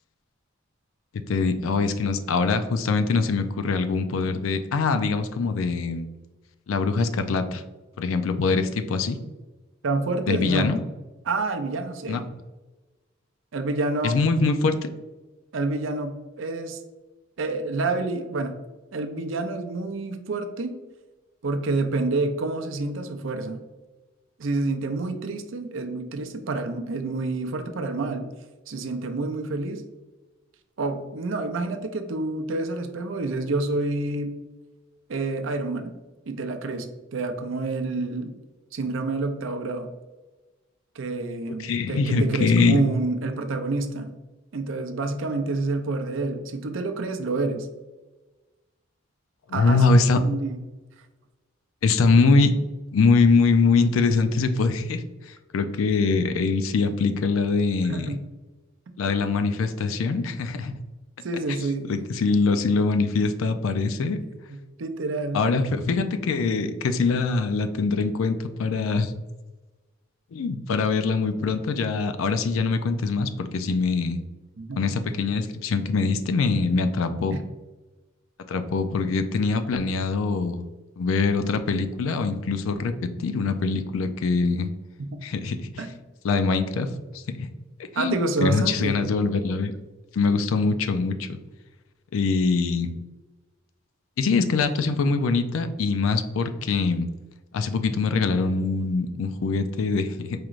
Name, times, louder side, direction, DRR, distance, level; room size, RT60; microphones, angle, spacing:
voice 1, 1.3-6.1 6.7-7.6 8.0-9.2 10.3-10.8 12.1-12.2 14.0-14.8 41.6-42.8 49.5-50.2 51.8-52.5 52.9-58.1 59.0-60.7 61.5-61.6 61.9-64.2 65.3-69.1 70.3-74.2 74.8-77.3 78.5-80.6 81.0-84.7 85.2-85.8 86.2-86.9 87.1-87.5 87.9-89.7 90.1-91.4 92.1-92.9 94.2-97.1 97.5-100.4, left 4 dB, 75° left, 9 dB, 0.4 m, -23 dB
voice 2, 9.8-10.8 11.2-12.2 13.5-14.2 15.5-16.8 17.4-18.6 18.9-20.8 21.4-23.6 24.4-28.3 28.7-29.8 30.8-34.3 35.1-36.0 36.3-38.3 38.7-39.9 41.0-44.1 44.5-47.7 49.5-50.6 57.9-58.2 61.2-61.9 64.5-65.4 74.6-74.8 77.3-77.4 85.0-85.2 85.8-85.9 87.9-89.0, right 3 dB, 70° right, 6 dB, 0.5 m, -28 dB
4.8 x 3.0 x 2.4 m, 1.2 s
head